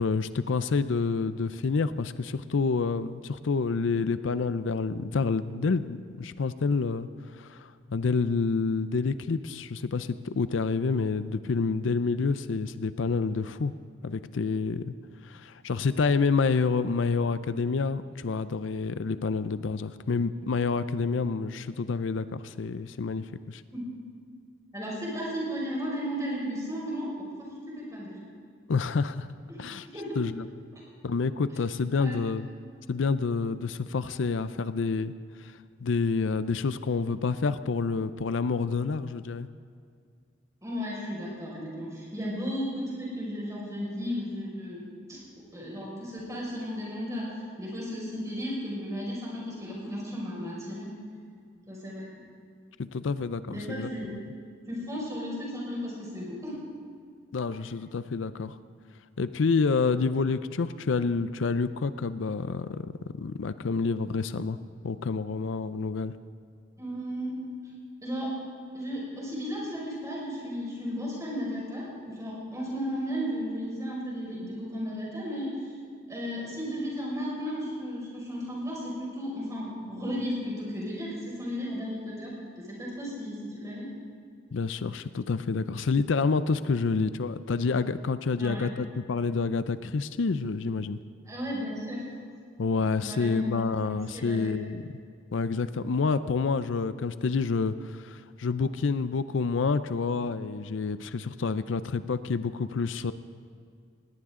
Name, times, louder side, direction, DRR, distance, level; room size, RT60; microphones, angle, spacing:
voice 1, 0.0-7.1 7.3-13.7 14.0-14.9 15.2-23.6 28.7-29.3 29.6-29.9 30.2-30.5 31.0-32.5 32.9-35.1 35.4-35.5 35.8-39.5 52.8-53.9 57.3-58.6 59.2-64.6 64.8-66.1 84.5-91.0 92.6-94.8 95.3-103.1, left 4 dB, 75° left, 13 dB, 0.5 m, -28 dB
voice 2, 24.7-27.1 27.7-28.1 29.5-29.7 29.9-30.2 31.9-32.2 40.6-45.2 45.5-47.2 47.6-50.9 51.7-52.0 53.5-54.2 54.7-56.5 66.8-67.3 68.0-68.3 68.7-75.7 76.1-82.3 82.6-83.9 88.4-88.7 91.3-92.0 93.0-93.5 93.8-94.5, equal, 15° right, -5 dB, 5.3 m, -34 dB
19.5 x 17.5 x 3.7 m, 2.2 s
head